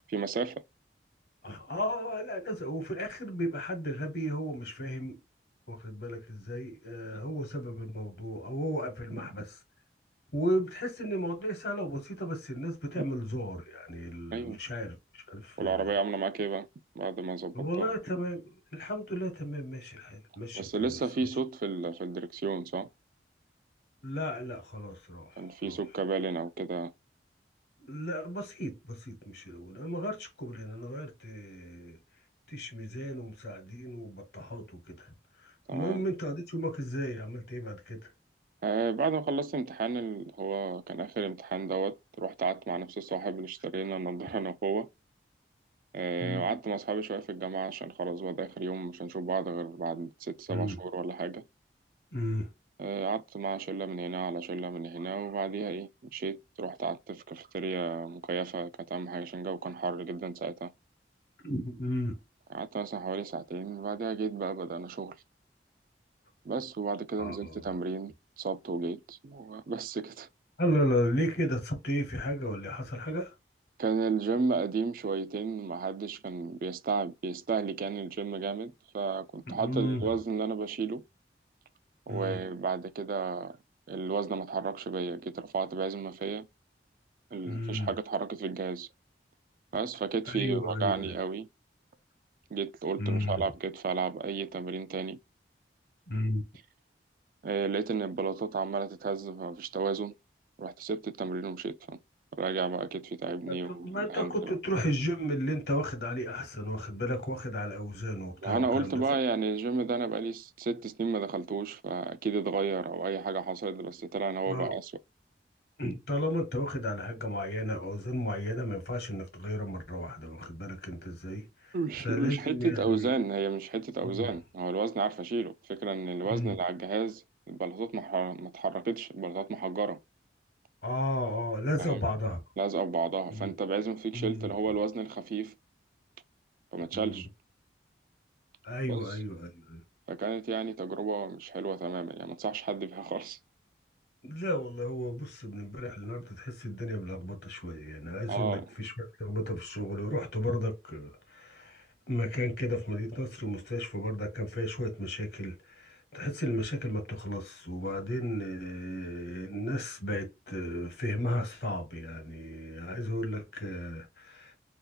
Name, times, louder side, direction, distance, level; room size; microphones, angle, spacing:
voice 1, 0.1-0.6 9.1-9.2 13.0-13.1 14.3-14.6 15.6-16.7 17.0-17.9 20.5-22.9 25.4-26.9 35.7-36.0 38.6-44.9 45.9-51.4 52.8-60.7 62.5-65.2 66.5-70.3 73.8-81.0 82.1-83.6 83.9-86.5 87.3-88.9 89.7-91.5 92.5-95.2 97.4-100.1 100.6-102.0 102.4-104.5 108.4-114.9 121.7-130.0 131.8-132.0 132.6-135.5 136.7-137.3 138.9-139.0 140.1-143.4 148.3-148.6, right 4 dB, 50° right, 0.3 m, -33 dB
voice 2, 1.4-5.2 5.7-9.5 10.3-14.9 15.3-15.9 17.5-20.7 24.0-25.3 25.6-25.8 27.8-32.0 32.5-35.1 35.7-38.0 46.2-46.4 50.5-50.8 52.1-52.5 61.4-62.2 67.2-67.7 70.6-73.3 79.5-80.0 82.1-82.4 87.4-87.9 90.3-91.1 93.0-93.4 96.1-96.4 103.5-109.0 114.5-114.8 115.8-121.8 122.0-123.1 124.0-124.3 126.3-126.5 130.8-132.4 133.3-133.5 134.1-134.5 136.9-137.2 138.6-139.8 144.2-164.6, equal, 65° left, 1.1 m, -34 dB
2.8 x 2.4 x 3.8 m
head